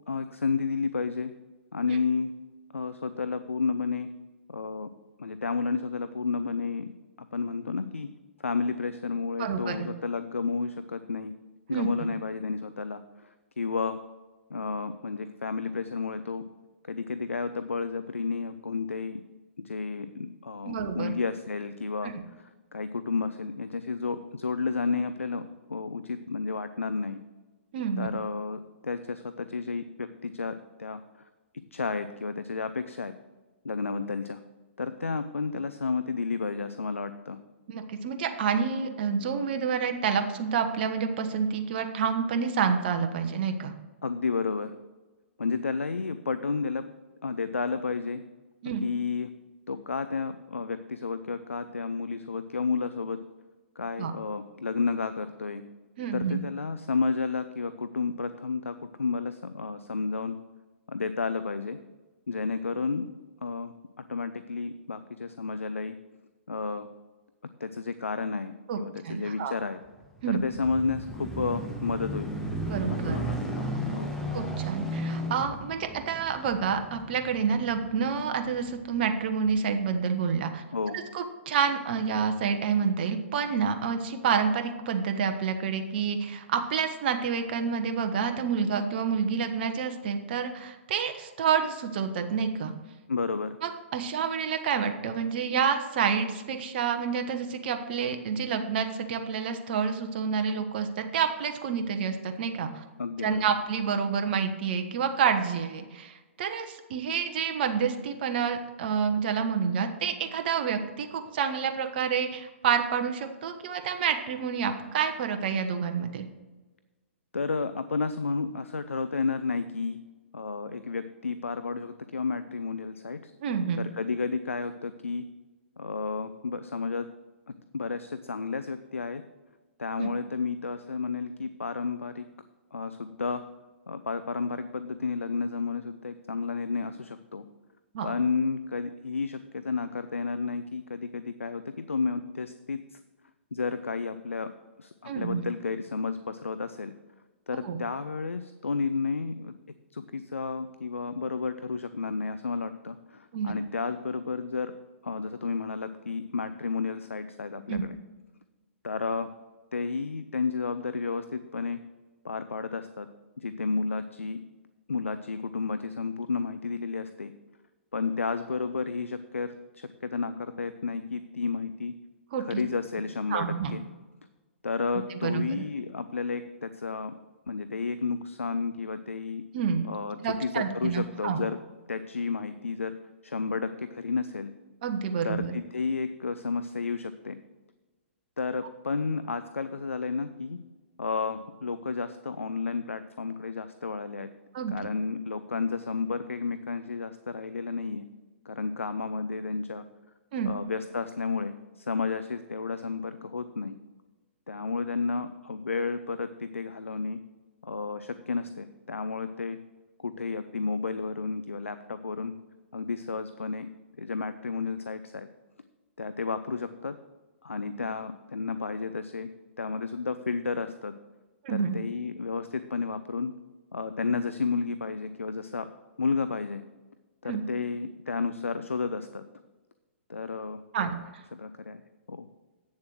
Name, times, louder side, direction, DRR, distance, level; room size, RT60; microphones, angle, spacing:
voice 1, 0.1-1.3 1.7-2.3 2.7-4.1 4.5-4.9 5.2-6.9 7.2-8.1 8.4-11.3 11.7-14.0 14.5-16.4 16.9-19.2 19.6-22.1 22.7-25.4 25.7-27.2 28.0-31.2 31.7-33.1 33.6-34.4 34.8-37.4 44.0-44.7 45.4-46.8 47.2-48.2 48.8-49.3 49.7-53.2 53.8-55.6 56.1-60.3 60.9-61.8 62.3-63.0 63.4-63.7 64.1-65.9 66.5-66.9 67.6-69.8 70.3-72.3 72.9-73.7 73.9-74.1 80.7-81.0 93.1-93.6 103.0-103.5 117.3-120.0 120.3-123.3 123.8-125.3 125.8-127.1 127.5-129.2 129.8-132.2 132.7-133.4 133.9-137.4 138.0-143.0 143.5-144.5 144.8-146.9 147.5-149.5 149.9-154.7 155.0-158.0 158.8-159.3 159.7-161.8 162.2-163.1 163.4-164.4 164.9-167.3 167.9-169.5 169.7-171.9 172.4-173.8 174.6-177.1 177.5-179.4 179.8-181.6 181.9-182.9 183.2-184.5 185.2-187.4 188.4-190.6 191.0-194.3 194.7-198.0 198.5-199.8 200.4-203.8 204.5-207.2 207.6-209.6 210.0-212.3 212.7-213.7 214.0-215.3 216.0-217.0 217.4-219.3 219.6-220.9 221.5-223.3 223.7-225.7 226.0-226.6 227.2-229.2 230.1-230.6 231.4-231.8 232.1-232.3, left 4 dB, 80° left, 12 dB, 0.5 m, -31 dB
voice 2, 9.4-9.9 11.7-11.9 20.6-21.1 22.0-22.1 27.7-28.1 37.7-43.7 48.6-48.9 54.0-54.1 56.0-56.4 68.7-69.5 70.2-70.4 72.6-73.2 74.3-92.7 93.6-102.8 103.2-116.2 123.4-123.8 130.0-130.1 137.9-138.1 145.0-145.4 147.6-147.8 153.3-153.5 157.7-157.8 172.3-172.6 173.3-173.8 175.2-175.6 179.5-179.9 180.2-181.4 184.8-185.5 194.5-194.8 200.3-200.5 221.4-221.8 227.3-227.4 230.7-230.9, right 6 dB, 45° right, 6 dB, 1.1 m, -28 dB
sound 1, 70.0-78.8 79.5-79.6, equal, 5° left, 1.3 m, -34 dB
8.7 x 7.2 x 6.1 m, 1.2 s
figure-of-eight pair, 120°, 7 cm